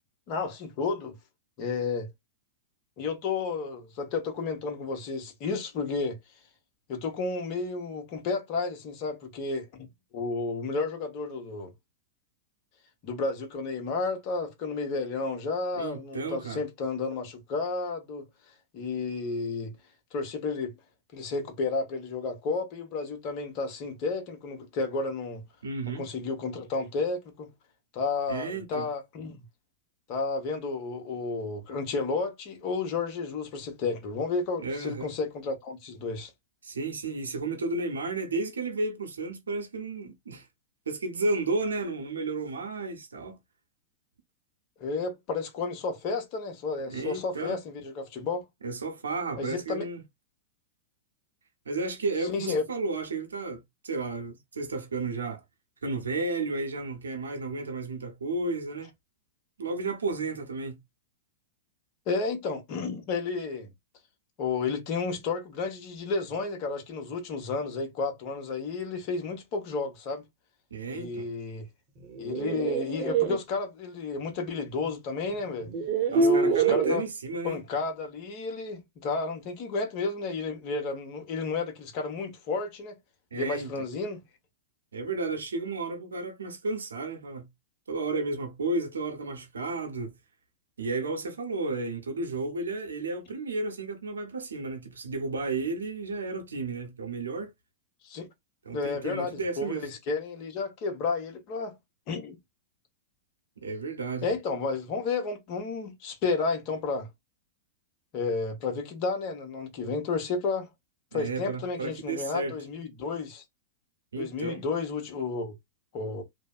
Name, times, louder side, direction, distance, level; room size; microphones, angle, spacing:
voice 1, 0.3-1.1 1.6-2.1 3.0-6.2 6.9-9.9 10.1-11.7 13.0-18.3 18.7-19.8 20.1-20.7 21.1-25.4 26.0-27.5 27.9-29.4 30.1-36.3 44.8-48.4 49.4-49.9 52.2-52.6 62.1-63.7 64.4-70.2 70.9-71.7 72.2-75.7 76.1-77.0 77.4-83.0 83.3-84.2 98.0-98.3 98.7-101.8 102.1-102.4 104.2-107.1 108.1-110.7 111.1-113.4 114.2-115.5 115.9-116.2, left 4 dB, 45° left, 1.0 m, -32 dB
voice 2, 15.8-16.6 25.6-26.0 28.3-28.9 34.6-35.1 36.6-40.5 40.9-43.4 46.9-47.6 48.6-50.0 51.7-55.4 55.8-58.9 59.6-60.8 70.7-71.3 76.1-77.6 83.3-83.7 84.9-87.5 87.9-90.1 90.8-97.5 98.6-99.9 103.6-104.3 111.1-112.6 114.1-114.6, right 3 dB, 80° right, 0.7 m, -33 dB
sound 1, 72.0-73.4 74.8-74.9 75.6-77.0, right 5 dB, 45° right, 0.8 m, -25 dB
2.5 x 2.1 x 2.3 m
hypercardioid pair, 105°, 0 cm